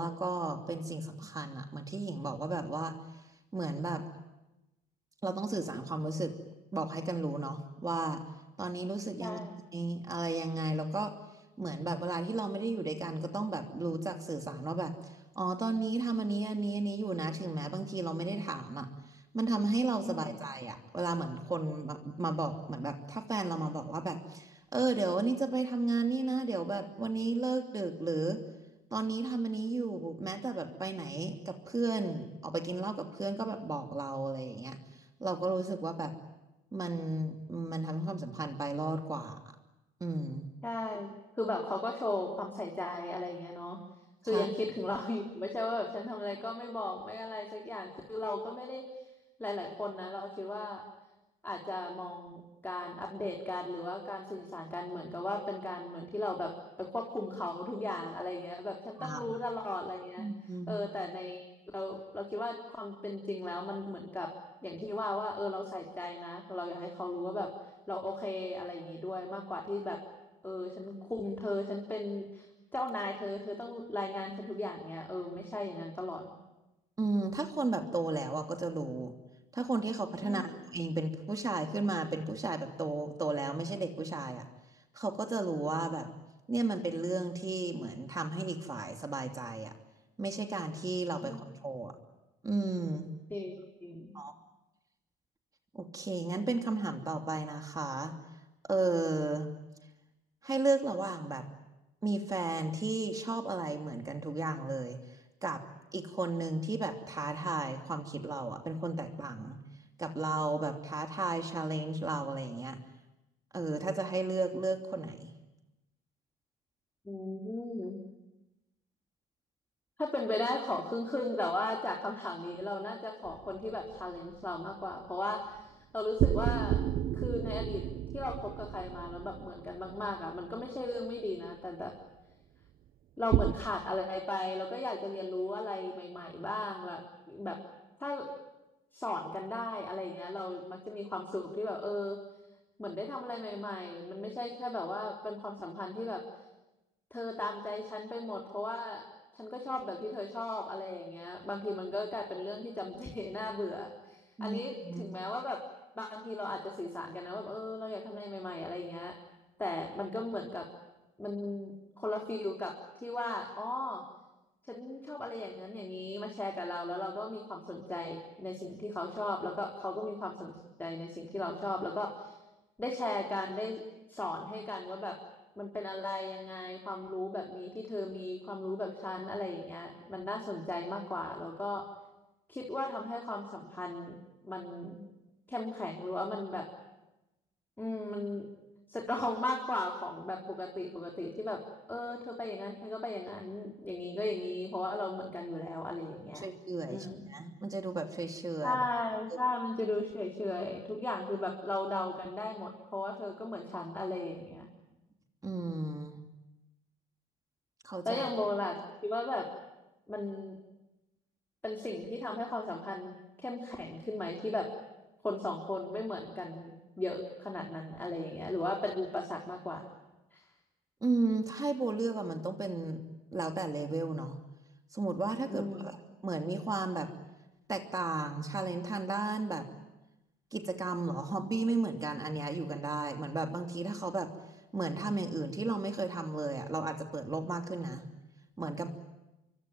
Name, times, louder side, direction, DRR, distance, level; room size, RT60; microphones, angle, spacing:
voice 1, 0.0-3.0 3.5-4.0 5.2-6.3 6.7-8.2 8.6-9.4 9.7-11.1 11.6-28.4 28.9-34.8 35.2-36.1 36.7-39.4 40.0-40.5 44.2-44.5 59.0-59.2 60.2-60.8 77.0-79.1 79.5-84.4 84.9-86.1 86.5-89.7 90.2-91.9 92.4-93.1 94.1-94.3 95.7-98.1 98.6-99.5 100.4-101.4 102.0-105.6 105.9-109.6 110.0-112.8 113.5-115.3 154.4-155.1 196.3-198.8 205.4-206.3 207.8-208.2 221.0-223.0 223.3-224.4 224.9-225.9 226.2-227.1 227.7-229.7 230.5-234.3 234.7-238.0 238.6-238.9, right 3 dB, 20° right, 4 dB, 2.9 m, -34 dB
voice 2, 9.2-9.5 20.0-20.3 40.6-43.8 44.3-48.8 49.4-50.8 51.4-56.5 56.8-60.3 60.7-61.5 61.7-64.3 64.6-67.5 67.9-70.0 70.4-72.5 72.7-76.3 80.2-80.5 91.2-91.4 93.3-94.2 117.0-118.0 120.0-126.8 127.1-131.9 133.2-137.0 137.3-137.6 138.0-138.3 138.9-142.2 142.8-146.2 147.1-149.0 149.3-155.6 156.0-159.2 159.6-160.7 161.2-164.0 164.6-172.3 172.8-173.8 174.1-175.2 175.6-181.8 182.5-185.0 185.5-186.7 187.8-188.5 188.9-191.6 191.9-196.5 196.9-197.3 198.6-204.7 208.1-209.5 210.1-210.6 211.6-214.7 215.2-219.8 220.3-220.4 225.5-225.9, left 2 dB, 10° left, -1 dB, 4.0 m, -37 dB
sound 1, 123.3-124.2 126.2-130.6 133.3-133.5, right 11 dB, 60° right, 0.9 m, -32 dB
26.0 x 24.0 x 9.1 m, 0.98 s
cardioid pair, 110°, 17 cm